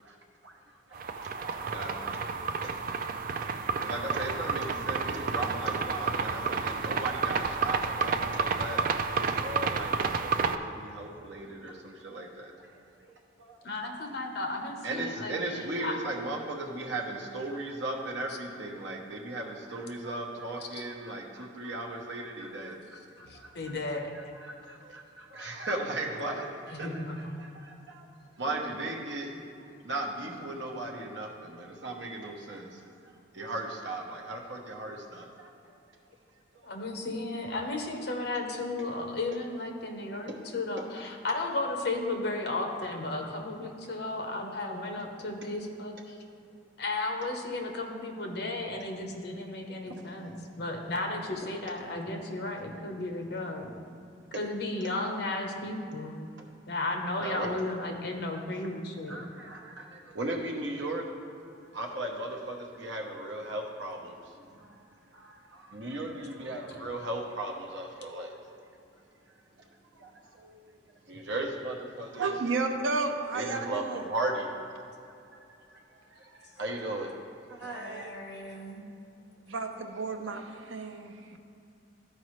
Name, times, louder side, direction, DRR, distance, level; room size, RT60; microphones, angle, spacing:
voice 1, 0.4-2.2 2.6-12.7 13.0-13.1 13.4-13.9 14.8-35.8 36.5-36.7 37.5-37.6 42.8-42.9 49.9-50.0 51.4-51.5 57.2-57.5 58.3-58.7 59.1-68.4 68.9-69.0 69.6-70.8 71.1-72.4 73.3-74.5 75.3-78.6, right 2 dB, 70° right, 1 dB, 1.0 m, -38 dB
sound 1, 0.9-10.6, right 5 dB, 45° right, 0.3 m, -30 dB
voice 2, 13.6-15.4 15.8-15.9 20.8-20.9 23.2-24.1 25.4-25.5 26.7-27.3 36.6-46.2 46.8-50.3 50.6-53.7 54.4-56.1 56.7-59.2 77.6-78.8, left 2 dB, 55° left, 3 dB, 0.9 m, -34 dB
voice 3, 72.2-74.0 79.5-81.4, right 3 dB, 85° right, 5 dB, 0.6 m, -32 dB
13.0 x 4.7 x 3.2 m, 2.6 s
head